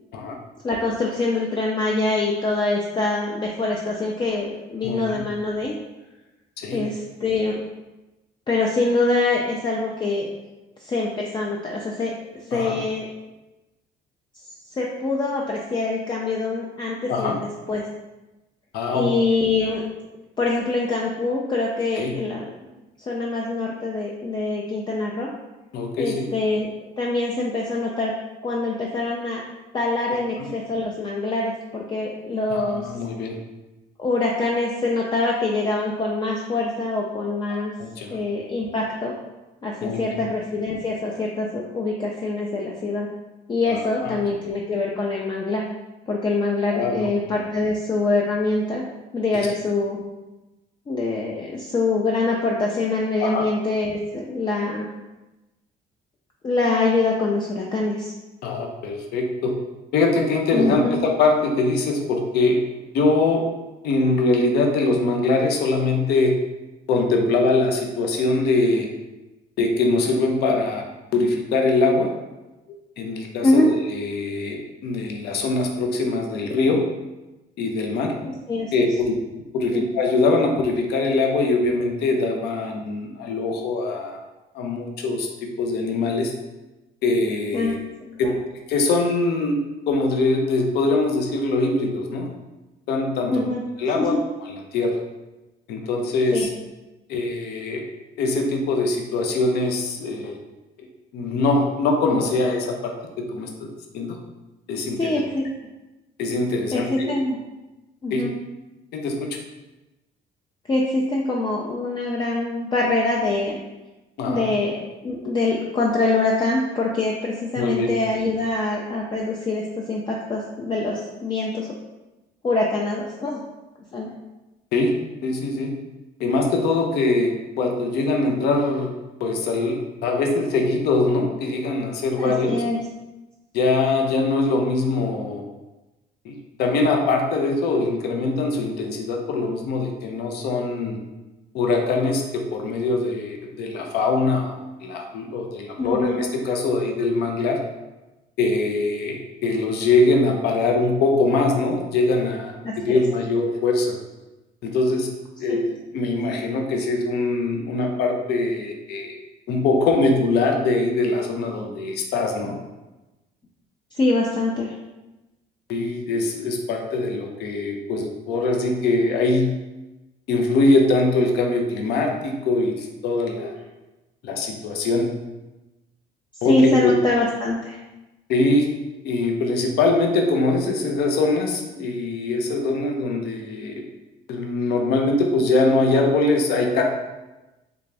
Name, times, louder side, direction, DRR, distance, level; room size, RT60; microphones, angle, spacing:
voice 1, 0.6-5.7 6.7-7.7 8.5-10.3 10.9-12.1 12.5-13.1 14.7-17.8 18.9-19.8 20.4-25.3 26.0-26.7 27.0-28.1 28.4-29.4 29.7-32.8 34.0-37.7 38.1-39.1 39.6-43.1 43.5-45.7 46.1-48.8 49.1-50.0 50.9-54.9 56.4-58.1 60.5-61.0 72.7-72.8 73.4-73.7 78.2-78.9 79.7-79.8 87.5-87.7 88.2-88.3 93.3-93.6 94.0-94.2 96.3-96.5 105.0-105.4 106.7-107.4 108.0-108.3 110.7-113.6 114.3-114.8 115.0-121.7 122.4-123.4 123.9-124.1 132.2-132.8 145.8-146.2 152.6-153.0 155.5-155.6 163.9-164.7 173.4-173.5 176.5-177.8, left 2 dB, 25° left, -2 dB, 0.4 m, -24 dB
voice 2, 18.7-19.1 22.0-22.1 25.7-26.3 30.4-30.5 32.5-33.4 37.5-38.2 39.8-40.2 43.7-44.1 46.7-47.1 49.3-49.5 53.2-53.5 58.4-59.5 59.9-62.6 62.9-63.4 63.8-66.3 66.9-68.9 69.6-70.8 71.1-72.1 73.0-76.8 77.6-78.1 78.7-79.1 79.5-84.2 84.5-85.3 85.6-86.3 87.0-87.8 88.2-88.3 88.7-89.6 89.9-92.3 92.9-93.5 93.8-94.1 94.5-95.0 95.7-96.5 97.1-97.8 98.2-100.4 100.8-100.9 101.1-103.7 103.9-104.2 104.7-105.1 106.2-107.1 108.1-108.2 108.9-109.4 114.2-114.5 117.5-117.9 124.7-124.9 125.2-125.7 126.2-128.9 129.2-132.6 133.5-135.4 136.2-141.0 141.5-147.6 148.4-152.5 152.8-153.9 154.6-155.1 155.4-159.2 159.5-162.5 165.7-169.5 170.3-173.5 174.2-175.1 176.4-176.9 178.3-178.7 179.0-183.9 184.3-186.8, left 3 dB, 75° left, 2 dB, 0.6 m, -22 dB
3.4 x 2.5 x 3.3 m, 1.0 s
cardioid pair, 110°, 17 cm